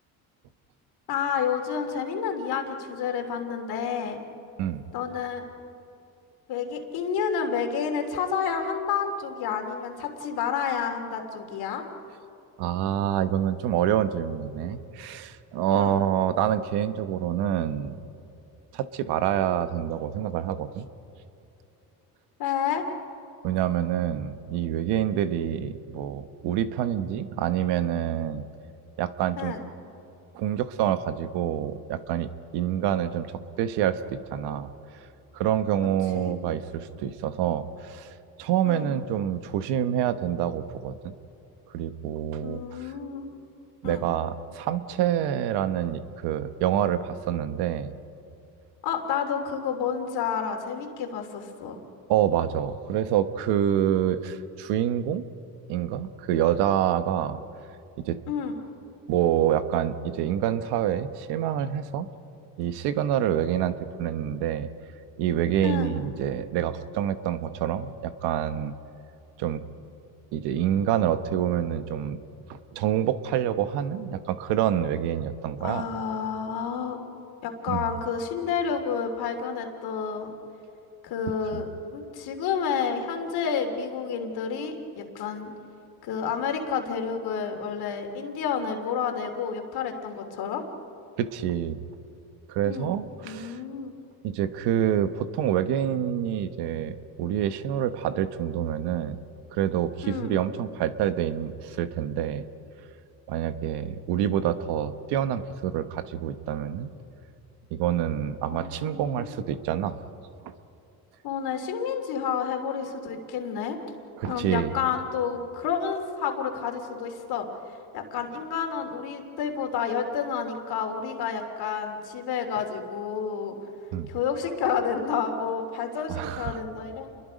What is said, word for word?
나 요즘 재밌는 이야기 주제를 봤는데, 음. 너는 외계, 인류는 외계인을 찾아야 한다는 쪽이 아니면 찾지 말아야 한다는 쪽이야? 아, 이거는 좀 어려운 질문이네. 응. 어, 나는 개인적으로는 찾지 말아야 된다고 생각을 하거든. 왜? 왜냐하면은 이 외계인들이 뭐 우리 편인지 아니면은 약간 좀 응. 공격성을 가지고 약간 인간을 좀 적대시할 수도 있잖아. 그런 그치? 경우가 있을 수도 있어서 처음에는 응. 좀 조심해야 된다고 보거든. 그리고 음. 응. 내가 삼체라는 이- 그 영화를 봤었는데, 어, 나도 그거 뭔지 알아. 재밌게 봤었어. 어, 맞아. 그래서 그 주인공인가? 그 여자가 이제 응. 뭐 약간 이제 인간 사회에 실망을 해서 이 시그널을 외계인한테 보냈는데, 이 외계인이 응. 이제 내가 걱정했던 것처럼 약간 좀 이제 인간을 어떻게 보면은 좀 정복하려고 하는 약간 그런 외계인이었던 거야. 아, 약간 음. 그 신대륙을 발견했던 그치. 그 음, 지금의 현재 미국인들이 약간 그 아메리카 대륙을 원래 인디언을 몰아내고 약탈했던 것처럼? 그치. 응. 그래서 음. 이제 그 보통 외계인이 이제 우리의 신호를 받을 정도면은 그래도 기술이 응. 엄청 발달돼 있을 텐데, 만약에 우리보다 더 뛰어난 기술을 가지고 있다면은 이거는 아마 침공할 수도 있잖아. 오늘 식민지화 해버릴 수도 있겠네. 그럼 그치. 약간 또 그런 사고를 가질 수도 있어. 약간 인간은 우리들보다 열등하니까 우리가 약간 지배해가지고 음. 교육시켜야 된다, 뭐 발전시켜야 된다, 이런.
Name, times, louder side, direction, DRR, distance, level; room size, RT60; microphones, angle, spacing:
voice 1, 1.1-4.2 4.9-5.4 6.5-11.8 15.7-16.0 22.4-22.8 29.4-29.6 36.1-36.3 38.7-38.9 42.4-43.3 43.8-44.0 48.8-51.8 58.3-58.5 65.6-65.9 75.6-77.0 77.4-80.3 81.0-85.5 86.0-90.6 92.6-92.9 93.2-93.9 100.0-100.3 108.5-109.3 111.2-113.8 114.3-117.4 117.9-123.6 124.1-127.1, left 7 dB, 75° left, 4 dB, 3.2 m, -30 dB
voice 2, 12.6-18.0 18.7-20.9 23.4-28.5 29.0-29.5 30.3-32.3 32.5-33.3 33.6-34.7 35.3-38.1 38.4-41.1 41.7-42.9 43.8-47.9 52.1-55.3 55.7-57.4 58.0-58.2 59.1-62.1 62.6-64.7 65.2-68.7 69.4-69.6 70.3-72.2 72.5-75.8 77.7-77.9 81.5-81.6 91.2-91.8 92.5-93.6 94.2-99.2 99.5-102.4 103.3-106.9 107.7-110.0 114.2-114.8 123.9-124.1 126.1-126.6, right 10 dB, 85° right, 11 dB, 1.2 m, -27 dB
29.5 x 22.5 x 5.2 m, 2.9 s
cardioid pair, 110°, 39 cm